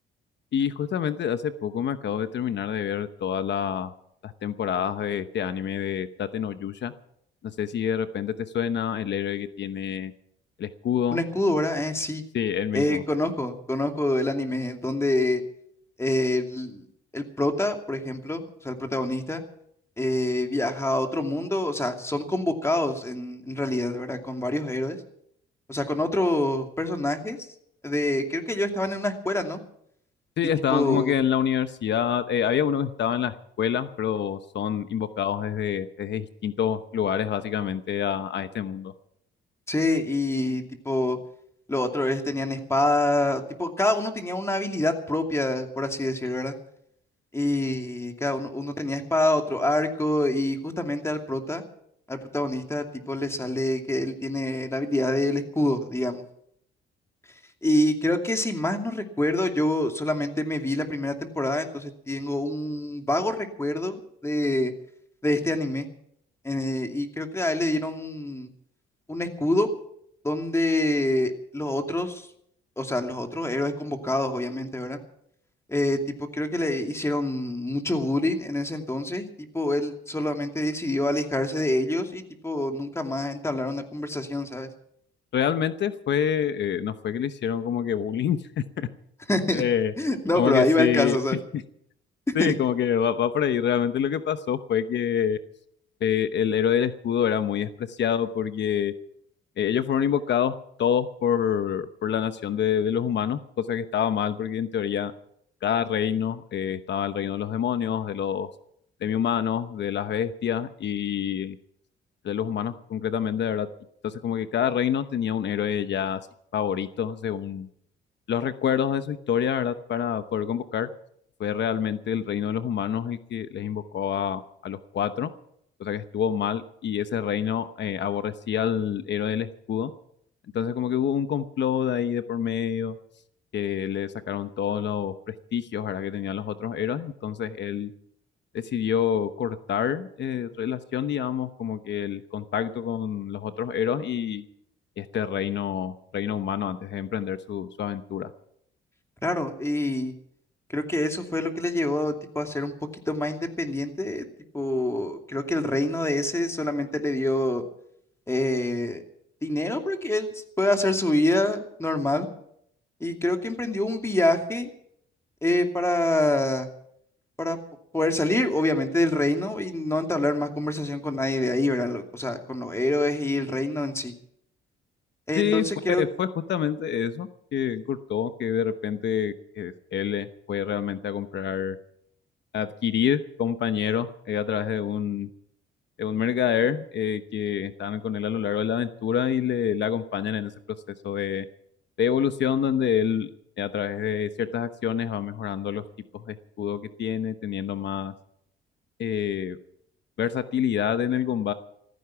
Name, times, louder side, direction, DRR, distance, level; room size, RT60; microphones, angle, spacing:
voice 1, 0.5-3.9 4.2-6.9 7.4-10.1 10.6-11.2 12.3-13.0 30.4-38.9 85.3-88.9 89.5-89.9 90.3-91.2 91.5-91.6 92.3-95.4 96.0-98.9 99.6-105.1 105.6-108.5 109.0-111.6 112.2-113.7 114.0-116.2 116.5-117.7 118.3-120.9 121.4-125.3 125.8-129.9 130.5-133.0 133.5-137.9 138.6-144.4 145.0-148.3 175.4-175.7 176.0-181.8 182.5-185.3 186.0-190.5 191.0-191.5 192.0-193.3 193.6-195.8 196.1-198.1 199.0-199.6 200.2-201.5, left 9 dB, 60° left, 11 dB, 1.0 m, -27 dB
voice 2, 11.1-12.2 12.7-15.4 16.0-16.8 17.1-19.4 20.0-25.0 25.7-27.4 27.8-29.6 30.7-31.1 39.7-41.2 41.7-46.5 47.3-51.6 52.1-56.2 57.6-64.7 65.2-65.9 66.4-68.5 69.1-69.7 70.2-72.2 72.8-75.0 75.7-76.0 76.3-79.3 79.5-84.7 89.3-89.6 90.0-91.4 92.4-92.5 149.2-150.1 150.7-152.7 153.1-154.3 154.5-157.6 158.3-159.0 159.4-162.3 163.0-164.7 165.4-166.7 167.4-167.6 167.9-174.1 175.3-176.0, left 1 dB, 15° left, 4 dB, 2.5 m, -26 dB
15.0 x 15.0 x 5.9 m, 0.71 s
cardioid pair, 90°, 20 cm